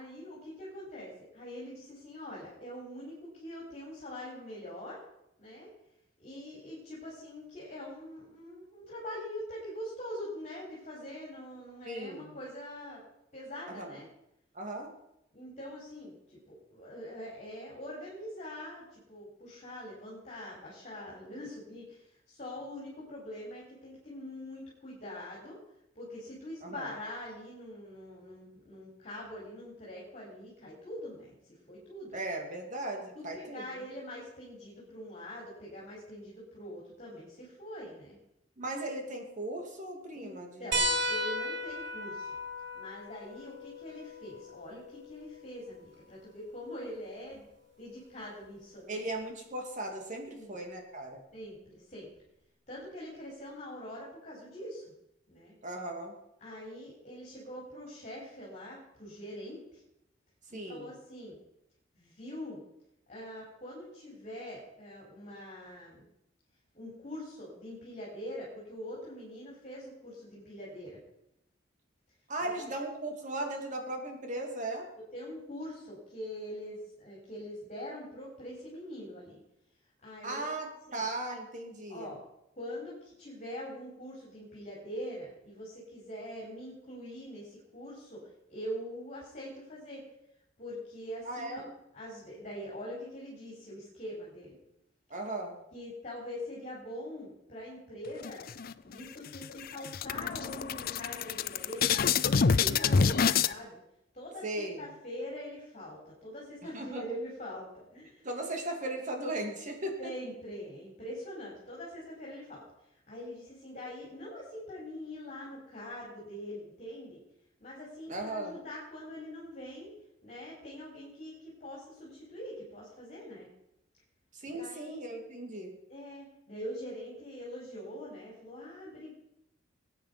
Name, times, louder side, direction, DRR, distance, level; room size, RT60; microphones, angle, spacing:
voice 1, 0.0-5.0 5.4-5.7 6.2-13.0 13.3-14.1 15.3-25.6 25.9-31.4 31.7-32.2 33.1-38.2 40.1-40.3 40.6-42.3 42.7-47.5 47.8-49.1 50.3-50.5 51.3-52.1 52.7-54.9 55.3-55.5 56.4-59.8 60.5-61.4 61.9-62.6 63.1-66.1 66.7-71.0 72.4-72.7 75.1-79.4 80.0-80.4 80.9-81.1 81.9-82.2 82.6-90.0 90.6-91.7 91.9-94.6 95.7-98.4 98.8-103.8 104.1-108.3 110.0-112.6 113.1-117.2 117.6-119.9 120.2-123.5 124.4-125.0 125.9-129.1, equal, 35° left, -4 dB, 4.3 m, -43 dB
voice 2, 11.8-12.3 13.8-14.0 14.5-14.9 26.6-26.9 32.1-33.8 38.6-41.0 48.9-51.2 55.6-56.1 60.5-60.9 72.3-74.9 80.2-82.1 91.3-91.7 95.1-95.6 104.4-104.9 106.7-107.0 108.2-110.0 118.1-118.6 124.3-125.7, right 2 dB, 45° right, 2 dB, 2.7 m, -37 dB
sound 1, 40.7-45.8 47.3-47.4 49.1-49.2, equal, 70° right, 2.8 m, -35 dB
sound 2, 98.2-99.0 99.3-99.5 99.8-103.5, left 6 dB, 50° left, 0.5 m, -27 dB
21.5 x 9.2 x 5.3 m, 0.84 s
head